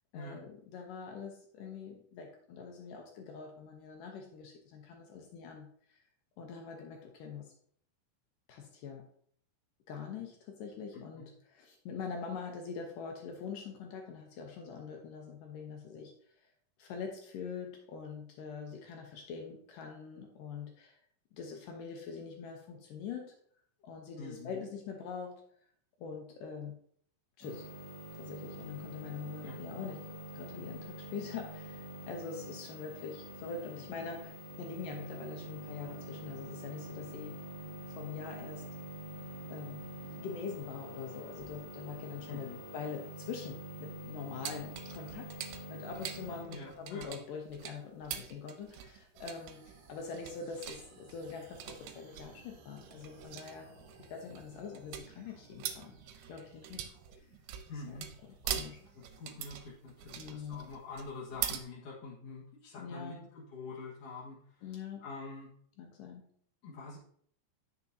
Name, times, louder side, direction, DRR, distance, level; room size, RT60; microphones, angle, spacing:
voice 1, 0.1-6.0 6.4-7.5 8.5-9.1 9.9-16.1 16.8-21.0 21.3-23.3 23.8-25.4 26.0-26.7 27.4-27.6 28.1-30.0 30.3-37.4 37.9-38.6 39.5-45.3 45.7-53.7 54.0-56.0 56.3-56.9 57.9-58.0 58.5-58.8 60.2-60.7 62.8-63.3 64.6-65.0 65.8-66.3, left 5 dB, 75° left, 2 dB, 2.1 m, -44 dB
voice 2, 10.9-11.3 24.2-24.6 29.4-29.9 42.3-42.6 46.5-47.1 57.7-58.1 58.9-64.7 65.0-65.5 66.6-67.0, left 3 dB, 55° left, -7 dB, 1.8 m, -46 dB
sound 1, 27.4-46.4, right 1 dB, 15° left, 0.8 m, -46 dB
sound 2, 44.4-61.6, right 10 dB, 85° right, 2.4 m, -43 dB
sound 3, 49.1-59.4, right 3 dB, 65° right, 1.6 m, -59 dB
9.5 x 5.9 x 2.7 m, 0.63 s
omnidirectional pair, 4.6 m